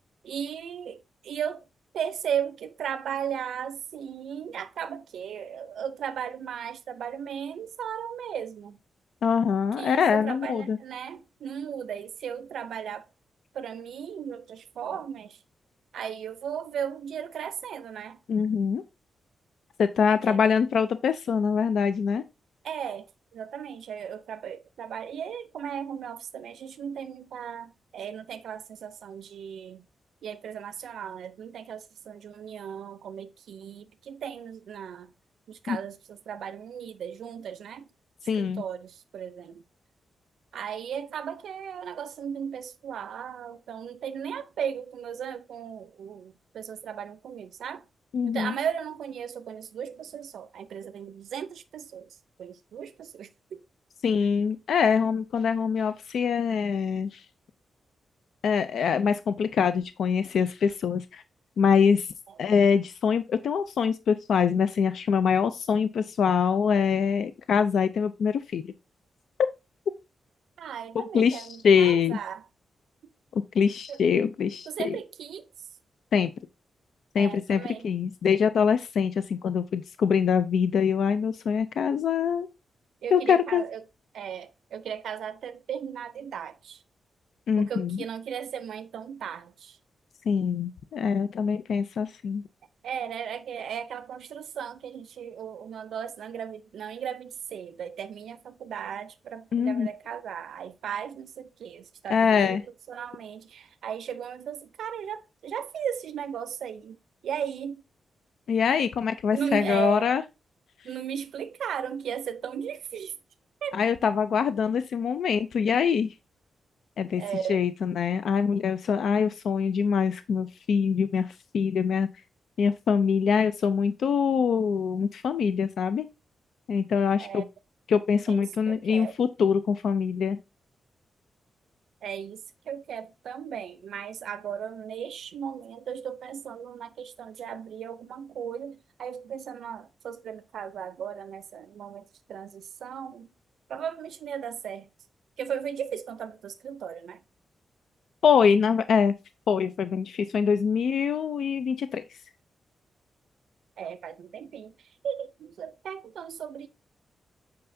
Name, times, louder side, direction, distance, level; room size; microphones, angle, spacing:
voice 1, 0.2-1.6 1.9-8.8 9.8-13.1 13.5-15.4 15.9-18.2 20.3-20.4 22.6-29.9 30.2-35.1 35.5-37.9 38.4-39.6 40.5-47.8 48.2-53.6 62.3-62.4 70.6-72.4 73.9-74.0 74.7-75.5 77.2-77.9 83.0-83.8 84.1-86.8 87.6-89.8 92.8-102.6 102.9-107.8 109.3-110.1 110.8-113.2 113.6-113.8 117.2-117.6 127.2-127.4 128.3-129.2 132.0-143.3 143.7-144.9 145.4-147.2 153.8-156.7, right 8 dB, 90° right, 0.5 m, -36 dB
voice 2, 9.2-10.8 18.3-18.8 19.8-22.2 35.7-35.8 38.2-38.6 48.1-48.5 54.0-57.3 58.4-61.2 61.6-62.1 62.4-68.7 70.9-72.2 73.3-74.9 76.1-76.3 77.1-82.5 83.1-83.6 87.5-88.0 90.3-92.4 99.5-99.9 102.1-102.6 108.5-110.2 113.7-116.1 117.0-117.2 117.5-122.1 122.6-126.1 126.7-127.4 127.9-130.4 148.2-149.1 149.5-152.2, left 6 dB, 70° left, 0.4 m, -24 dB
7.8 x 5.2 x 2.6 m
wide cardioid pair, 145°, 0 cm